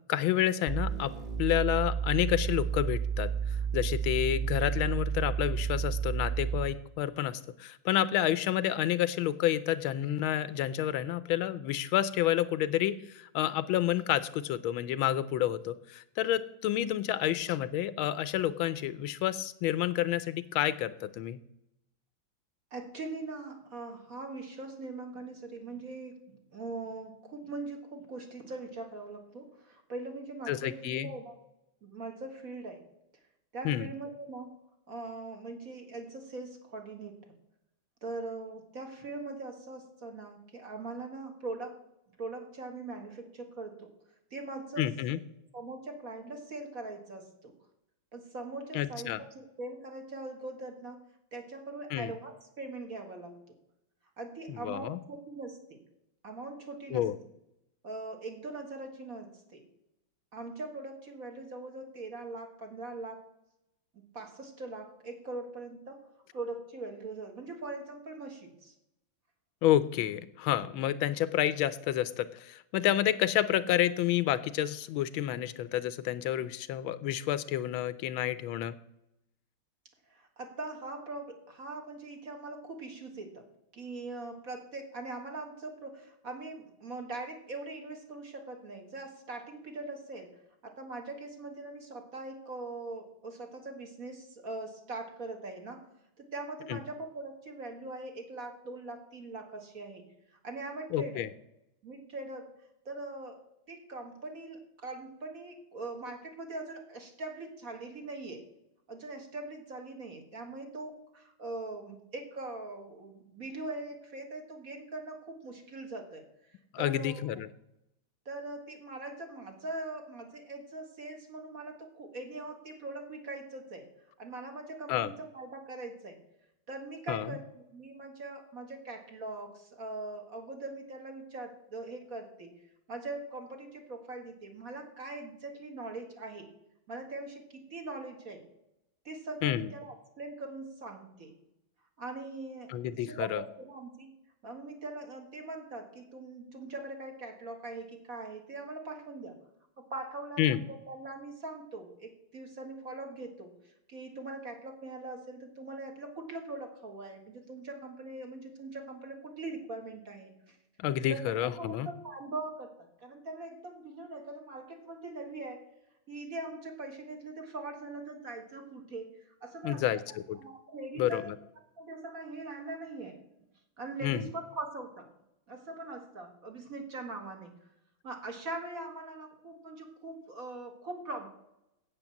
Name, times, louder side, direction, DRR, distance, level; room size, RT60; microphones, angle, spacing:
voice 1, 0.1-1.1 1.4-21.4 30.5-31.1 33.6-33.9 44.8-45.2 48.7-49.2 51.9-52.1 54.5-55.0 56.9-57.1 69.6-78.8 96.7-96.8 100.9-101.3 116.7-117.5 124.9-125.1 127.1-127.4 139.4-139.7 142.7-143.4 150.4-150.6 160.8-161.9 169.6-170.4 171.0-171.4 174.0-174.3, left 12 dB, 85° left, 16 dB, 1.4 m, -29 dB
sound 1, 0.7-6.8, right 7 dB, 20° right, 2.3 m, -31 dB
voice 2, 22.7-31.4 31.8-32.9 33.5-34.5 34.9-37.3 38.0-41.8 42.2-43.9 44.3-44.9 45.5-47.5 48.1-51.0 51.3-53.6 54.2-55.8 56.2-57.1 57.8-59.6 60.3-63.2 63.9-68.7 80.1-83.5 83.7-95.9 96.2-100.1 100.4-101.2 101.8-102.5 102.9-108.5 108.9-117.2 118.3-123.9 124.2-126.2 126.7-132.6 132.9-136.5 136.9-138.5 139.1-141.3 142.0-142.8 143.1-144.1 144.4-149.4 149.8-153.6 153.9-160.6 161.1-165.7 166.1-169.9 170.3-171.3 171.8-173.3 173.8-175.1 175.5-177.5 178.0-181.3, right 2 dB, 45° right, 3 dB, 2.1 m, -42 dB
8.9 x 8.1 x 7.1 m, 0.85 s
omnidirectional pair, 2.2 m